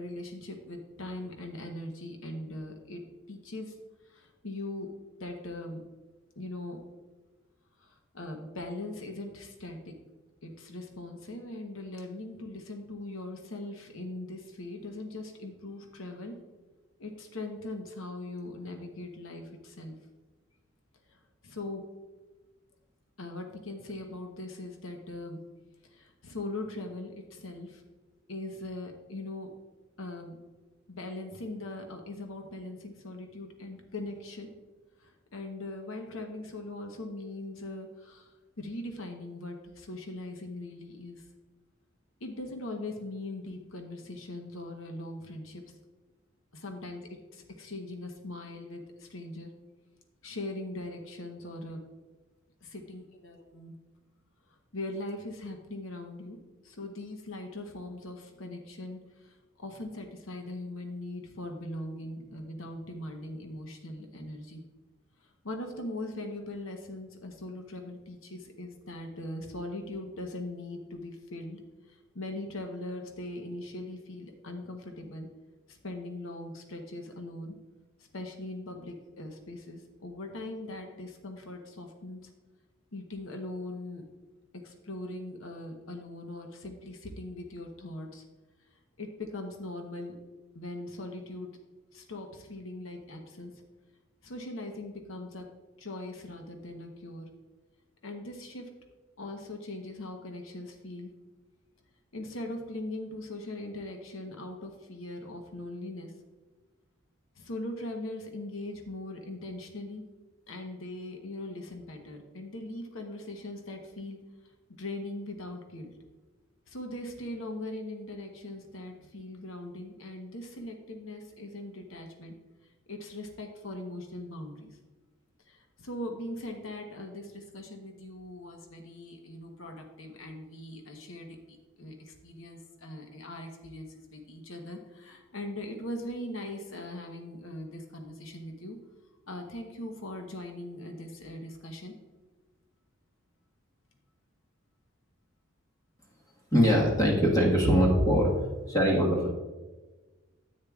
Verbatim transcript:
relationship with time and energy, and uh, it teaches you that um, you know uh, balance isn't static, it's responsive. And learning to listen to yourself in this way doesn't just improve travel, it strengthens how you navigate life itself. So uh, what we can say about this is that um solo travel itself is uh, you know um balancing the uh, is about balancing solitude and connection. And uh, while traveling solo also means uh, redefining what socializing really is. It doesn't always mean deep conversations or uh, long friendships. Sometimes it's exchanging a smile with a stranger, sharing directions, or uh, sitting in a room where life is happening around you. So these lighter forms of connection often satisfy the human need for belonging uh, without demanding emotional energy. One of the most valuable lessons a solo travel teaches is that uh, solitude doesn't need to be filled. Many travelers they initially feel uncomfortable spending long stretches alone, especially in public uh, spaces. Over time, that discomfort softens. Eating alone, exploring uh, alone, or simply sitting with your thoughts, it becomes normal. When solitude stops feeling like absence, socializing becomes a choice rather than a cure. And this shift also changes how connections feel. Instead of clinging to social interaction out of fear of loneliness, solo travelers engage more intentionally, and they you know listen better, and they leave conversations that feel draining without guilt. So they stay longer in interactions that feel grounding, and this selectiveness isn't detachment, it's respect for emotional boundaries. So, being said that, uh, this discussion with you was very, you know, productive, and we uh, shared e- uh, experience, uh, our experiences with each other, and it was very nice uh, having uh, this conversation with you. Uh, thank you for joining uh, this uh, discussion. Yeah, thank you. Thank you so much for sharing wonderful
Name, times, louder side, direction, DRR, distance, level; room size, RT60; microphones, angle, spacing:
voice 1, 0.0-3.0 3.3-3.8 4.0-4.9 5.2-5.8 6.4-6.8 7.8-9.9 10.4-16.3 17.0-20.0 21.1-21.8 23.2-25.4 25.8-27.8 28.3-29.5 30.0-30.4 30.9-34.5 35.0-41.2 42.2-45.6 46.5-49.5 50.2-51.8 52.6-53.7 54.5-56.4 56.6-64.6 65.2-75.3 75.7-77.6 78.0-82.3 82.9-84.0 84.5-88.2 89.0-90.1 90.5-91.5 91.9-93.6 94.2-95.5 95.8-97.3 98.0-98.7 99.2-101.1 102.1-106.1 107.4-110.0 110.5-114.2 114.8-115.9 116.7-122.3 122.6-124.8 125.5-138.8 139.3-141.9, left 1 dB, 70° left, 3 dB, 1.0 m, -40 dB
voice 2, 146.5-148.4 148.7-149.3, equal, 15° left, -3 dB, 1.5 m, -22 dB
10.0 x 8.6 x 2.4 m, 1.2 s
head